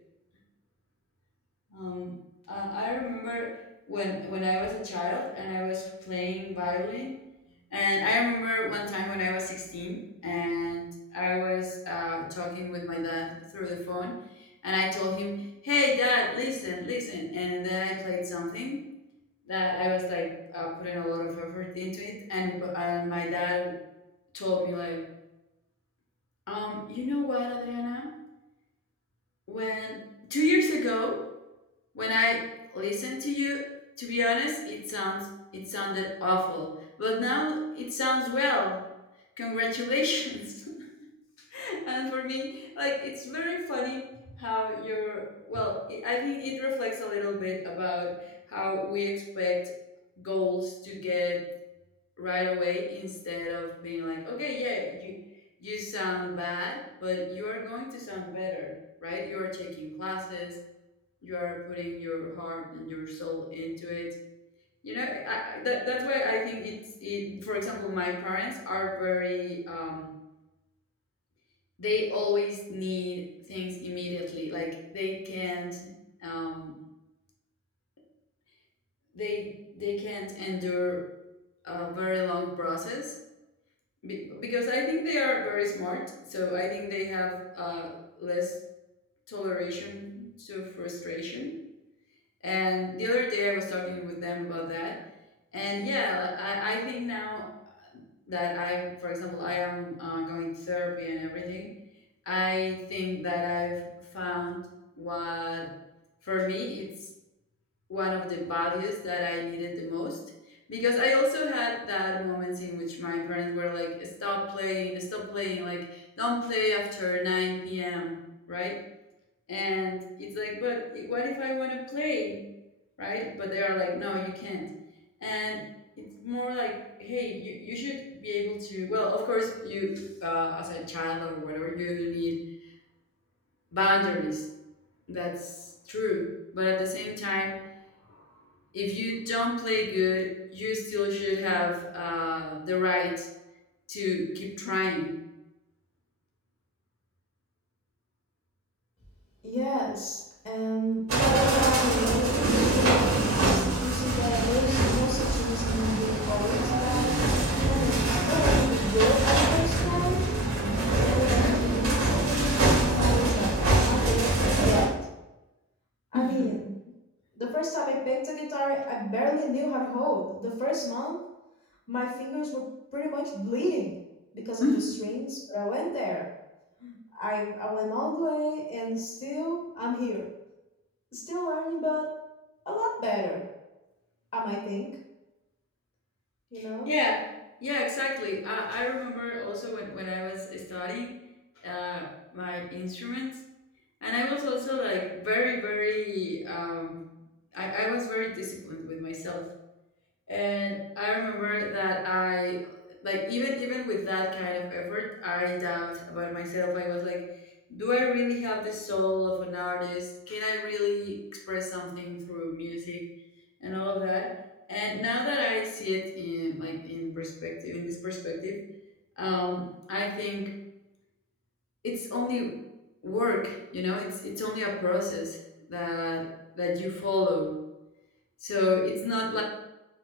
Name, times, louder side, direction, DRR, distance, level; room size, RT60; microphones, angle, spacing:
voice 1, 1.7-2.1 2.5-3.6 3.9-7.2 7.7-14.1 14.6-18.8 19.5-23.7 24.3-25.0 26.5-28.1 29.5-30.0 30.3-31.2 31.9-33.7 34.0-38.8 39.4-40.9 41.5-44.1 44.4-49.7 50.2-51.4 52.2-55.2 55.6-58.8 59.0-60.5 61.2-64.1 64.8-70.1 71.8-73.2 73.5-75.9 76.2-76.7 79.1-81.0 81.6-83.1 84.0-88.6 89.3-91.6 92.4-95.0 95.5-97.5 97.8-98.0 98.3-101.7 102.3-103.9 104.1-104.6 105.0-105.7 106.2-106.9 107.9-110.2 110.7-118.2 118.5-118.8 119.5-122.4 123.0-124.6 125.2-125.6 126.0-132.4 133.7-134.5 135.1-136.3 136.5-137.6 138.1-138.2 138.7-143.3 143.9-145.1 161.4-161.8 166.1-166.5 174.6-175.0 186.5-187.3 187.6-191.1 191.6-193.4 194.0-197.0 197.5-199.5 200.3-207.2 207.7-211.2 211.5-213.0 213.6-214.3 214.7-218.6 219.2-220.5 221.8-222.6 223.0-225.4 225.7-226.3 226.5-227.6 228.4-229.4, left 2 dB, 75° left, 0 dB, 0.6 m, -30 dB
voice 2, 149.4-153.2 153.8-157.3 157.7-160.3 161.0-165.0 166.1-166.7 167.4-171.2 171.9-174.0 174.3-176.3 176.8-180.3 181.1-182.2 182.7-183.5 184.3-185.0 186.5-186.9, left 1 dB, 25° left, -3 dB, 0.6 m, -30 dB
sound 1, 151.1-164.9, right 2 dB, 75° right, 0.8 m, -25 dB
4.1 x 2.3 x 2.2 m, 0.96 s
head